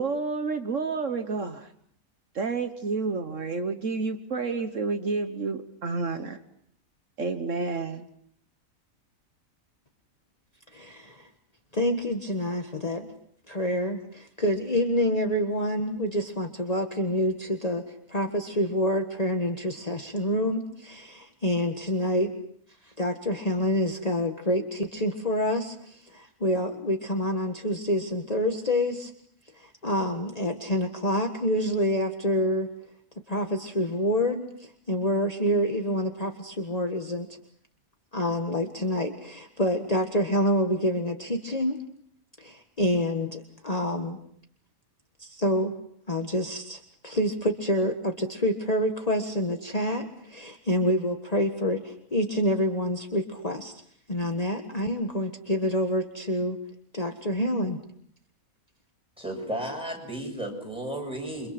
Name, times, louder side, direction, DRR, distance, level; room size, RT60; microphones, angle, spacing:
voice 1, 0.0-1.7 2.3-6.4 7.2-8.1, right 4 dB, 60° right, 7 dB, 1.6 m, -30 dB
voice 2, 10.7-11.3 11.7-13.1 13.5-17.8 18.1-22.3 23.0-29.1 29.5-32.7 33.3-37.3 38.1-41.8 42.4-44.2 45.2-45.7 46.1-53.8 54.1-56.6 56.9-57.8, equal, 30° left, 3 dB, 1.7 m, -27 dB
voice 3, 59.2-61.5, right 1 dB, 5° right, 1 dB, 7.5 m, -33 dB
29.5 x 25.5 x 6.0 m, 0.66 s
omnidirectional pair, 1.5 m